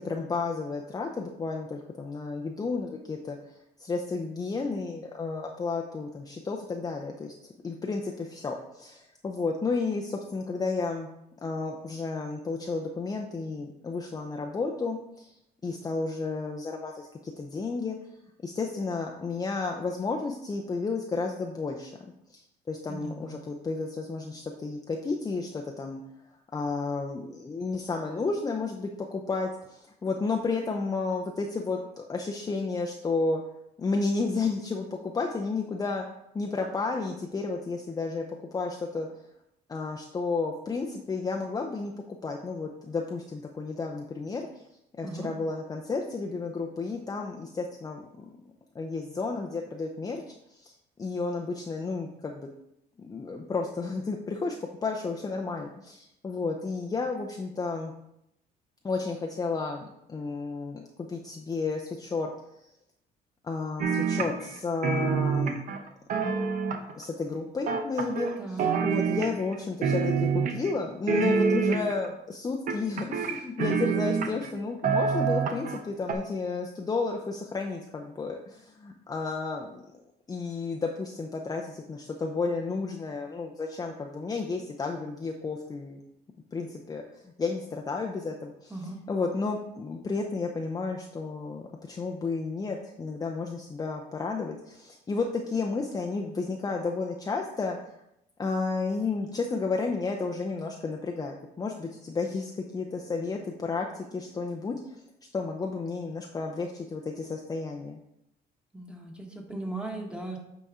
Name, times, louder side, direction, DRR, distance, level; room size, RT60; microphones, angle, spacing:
voice 1, 0.0-7.3 7.6-11.1 11.4-15.4 15.6-18.0 18.4-21.9 22.3-26.0 26.5-33.4 33.8-36.1 36.3-38.2 38.5-39.1 39.7-44.6 45.0-48.3 48.7-50.2 50.5-52.5 53.0-54.6 54.8-57.9 58.8-62.3 63.4-65.6 66.9-68.4 68.8-79.8 80.3-86.0 86.5-88.7 89.1-97.8 98.4-105.0 105.3-108.0, left 4 dB, 20° left, 1 dB, 0.6 m, -32 dB
voice 2, 22.9-23.4 45.0-45.3 68.4-68.7 88.7-89.0 108.7-110.4, right 2 dB, 5° right, 0 dB, 1.4 m, -37 dB
sound 1, 63.8-64.6 64.8-67.0 67.7-68.3 68.6-69.5 69.8-70.7 71.1-72.1 72.7-74.5 74.8-75.8 76.1-76.2, right 5 dB, 55° right, 0.8 m, -26 dB
8.6 x 4.1 x 3.7 m, 0.81 s
cardioid pair, 110°, 17 cm